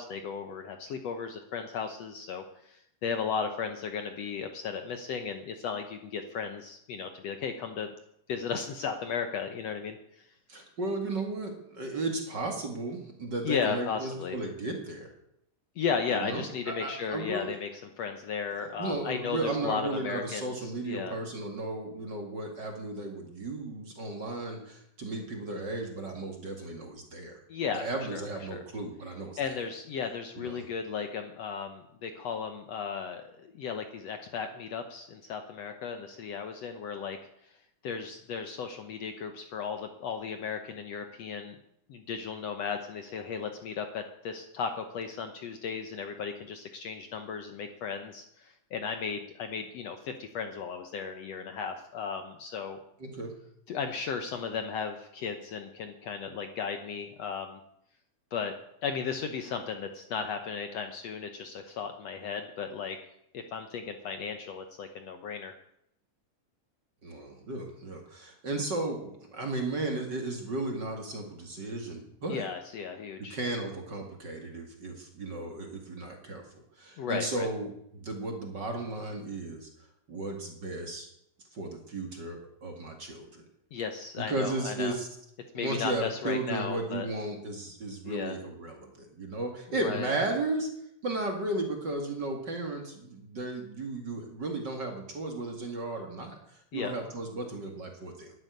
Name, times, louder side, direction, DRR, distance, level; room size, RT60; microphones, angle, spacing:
voice 1, 0.0-7.9 8.3-10.3 13.4-14.4 15.8-17.7 18.0-21.1 27.5-27.8 28.1-28.2 28.5-28.6 29.4-37.2 37.8-41.6 41.9-52.8 53.7-57.6 58.3-58.5 58.8-63.0 63.3-65.5 72.3-73.4 77.0-77.5 83.7-84.9 85.5-87.1 88.1-88.3 89.8-90.1 96.7-96.9, left 6 dB, 65° left, 7 dB, 1.8 m, -35 dB
voice 2, 10.5-15.1 16.1-17.5 18.6-27.4 27.7-29.6 30.4-30.7 53.0-53.3 67.0-72.5 73.2-79.7 80.1-81.1 81.5-83.4 84.2-85.1 85.5-90.7 91.0-98.3, right 2 dB, 35° right, 3 dB, 2.3 m, -35 dB
11.5 x 11.0 x 9.4 m, 0.76 s
omnidirectional pair, 3.8 m